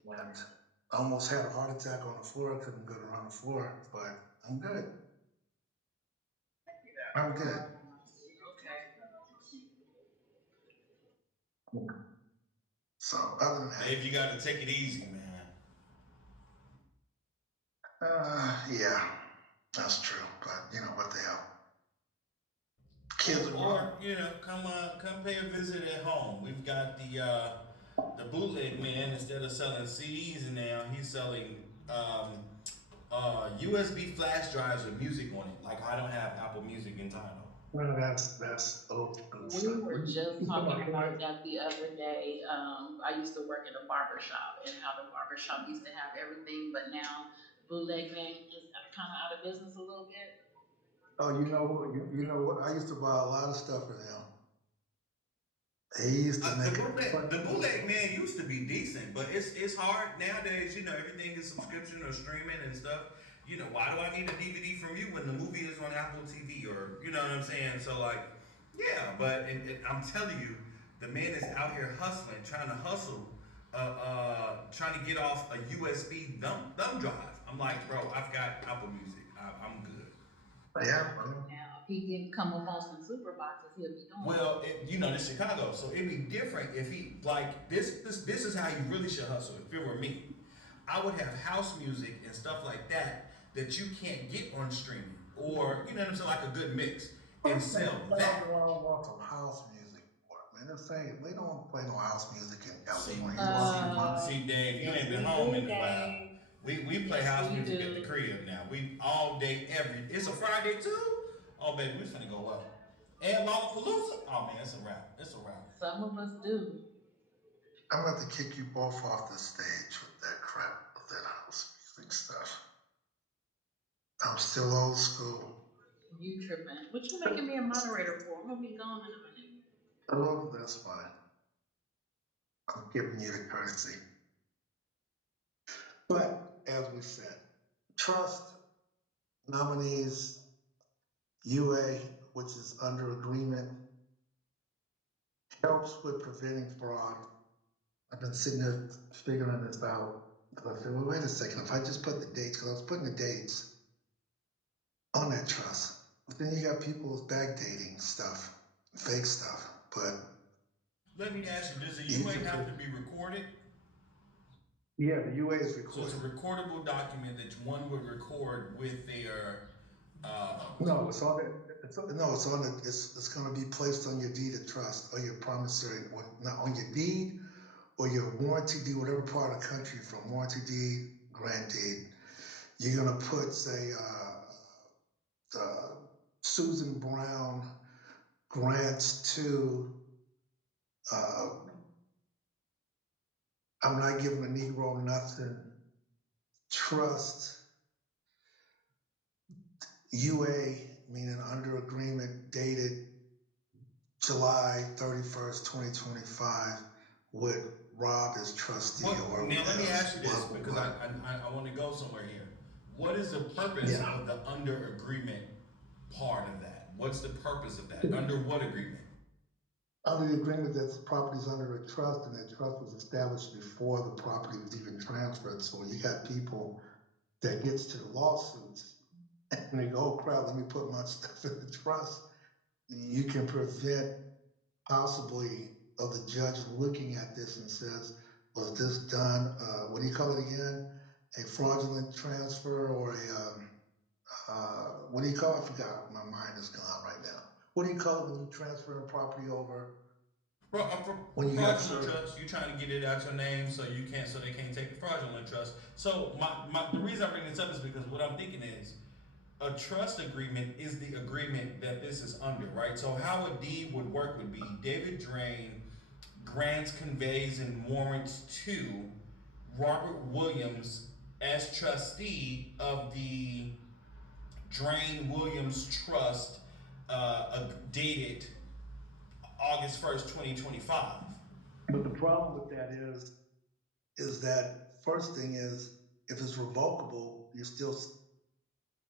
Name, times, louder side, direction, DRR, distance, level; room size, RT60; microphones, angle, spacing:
voice 1, 0.0-0.5 0.9-4.1 4.4-4.8 7.1-7.6 11.7-11.9 13.0-13.9 18.0-19.4 19.7-21.4 23.2-23.8 37.7-41.1 51.2-54.2 55.9-56.9 57.1-57.6 80.7-81.5 95.5-95.6 97.4-100.0 100.3-104.3 117.9-120.7 121.1-122.6 124.2-125.5 127.7-127.8 130.1-131.1 132.7-134.0 135.7-136.3 136.7-137.4 138.0-138.6 139.5-140.4 141.4-142.1 142.3-143.7 145.6-147.2 148.1-148.8 149.1-150.1 150.5-153.6 155.1-155.9 156.4-158.5 158.9-160.2 162.1-162.7 165.0-166.2 170.8-171.5 171.9-181.0 181.3-184.8 185.5-186.0 186.4-188.2 188.5-189.9 191.0-191.8 193.8-195.6 196.7-197.6 199.5-199.6 200.1-203.0 204.2-207.1 207.3-210.9 213.8-214.1 218.0-218.1 220.0-226.9 227.4-229.2 229.7-232.2 232.9-234.1 234.9-235.7 236.0-240.8 241.3-243.7 244.3-247.4 247.8-249.9 251.4-252.1 256.9-257.0 281.9-283.2 284.2-284.7 285.0-285.9 286.3-288.1, right 3 dB, 55° right, 4 dB, 0.7 m, -35 dB
voice 2, 6.8-7.7 8.2-9.6 10.0-10.1 39.4-50.3 52.2-52.3 81.5-84.3 103.1-104.3 104.8-106.3 107.0-108.1 110.2-110.3 115.8-116.8 117.6-117.8 126.0-129.6, right 1 dB, 10° right, 1 dB, 0.7 m, -39 dB
voice 3, 13.8-16.0 16.4-16.5 23.2-37.7 56.4-80.6 84.2-98.4 102.9-106.1 106.6-112.9 113.2-115.6 161.1-163.4 166.0-169.6 170.1-170.8 209.0-215.5 215.9-219.1 250.7-251.2 251.6-259.3 259.6-281.9, left 1 dB, 75° left, -1 dB, 1.4 m, -37 dB
7.4 x 3.3 x 4.1 m, 0.77 s
head